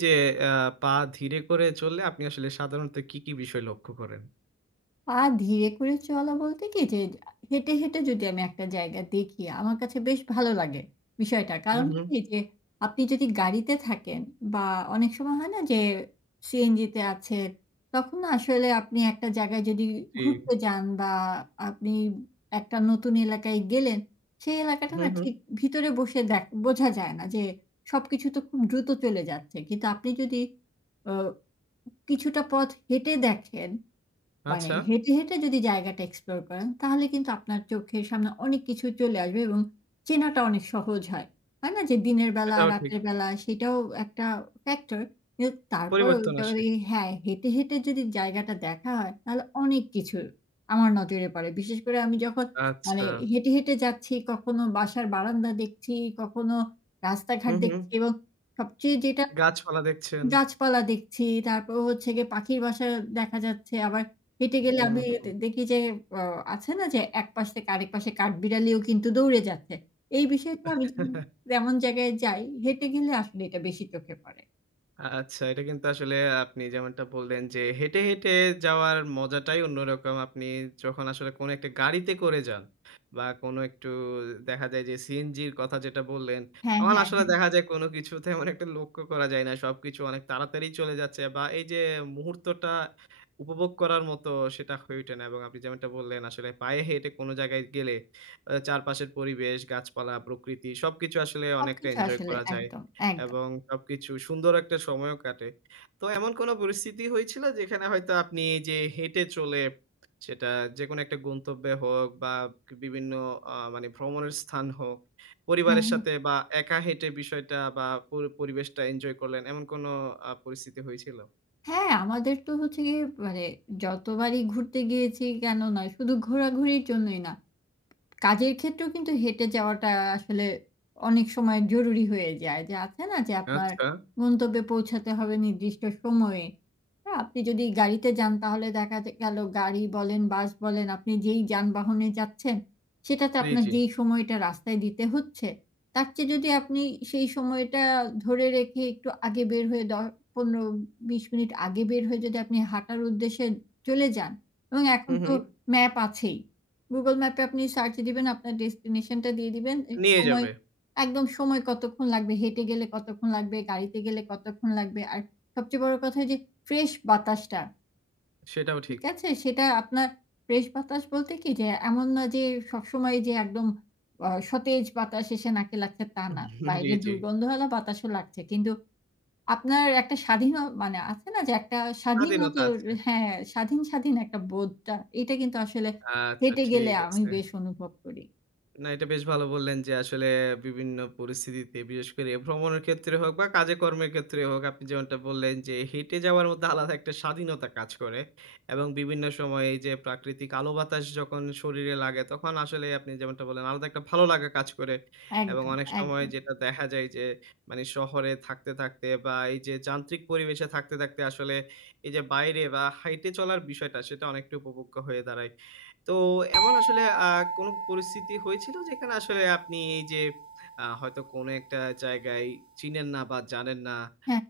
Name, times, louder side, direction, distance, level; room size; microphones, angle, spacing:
voice 1, 0.0-4.3 11.7-12.1 20.2-20.4 24.9-25.3 34.4-34.9 42.6-42.9 45.9-46.5 52.6-52.7 53.0-53.2 57.5-57.9 59.3-60.4 64.8-65.3 71.0-71.2 75.0-86.5 86.8-102.7 103.2-109.7 110.2-121.3 133.5-134.0 143.4-143.8 155.1-155.4 160.0-160.5 168.5-169.0 176.3-177.2 182.2-182.7 186.0-186.4 186.7-186.9 187.3-187.4 188.8-220.3 220.6-224.1, right 5 dB, 75° right, 0.7 m, -29 dB
voice 2, 5.1-7.2 7.5-10.9 11.2-12.5 12.8-16.1 16.4-17.5 17.9-22.3 22.5-24.0 24.4-27.6 27.9-30.5 31.1-31.3 32.1-33.8 34.5-39.7 40.1-41.3 41.6-45.1 45.4-50.3 50.7-52.5 52.9-56.7 57.0-58.1 58.6-59.3 60.2-64.1 64.4-69.8 70.1-71.2 71.5-74.0 86.6-87.3 101.6-101.7 102.0-103.2 115.7-116.0 121.6-127.4 128.2-130.6 131.0-133.8 134.2-136.5 137.1-142.6 143.0-145.5 145.9-153.6 153.8-154.4 154.7-155.4 155.7-156.4 156.9-160.5 161.0-165.2 165.6-166.4 166.7-167.7 169.0-170.1 170.5-173.8 174.2-175.9 176.2-178.8 179.5-186.0 186.4-188.3 205.3-206.3 224.3-224.4, left 1 dB, 20° left, 0.5 m, -27 dB
sound 1, 216.5-220.2, right 5 dB, 25° right, 0.7 m, -28 dB
7.5 x 6.1 x 5.0 m
head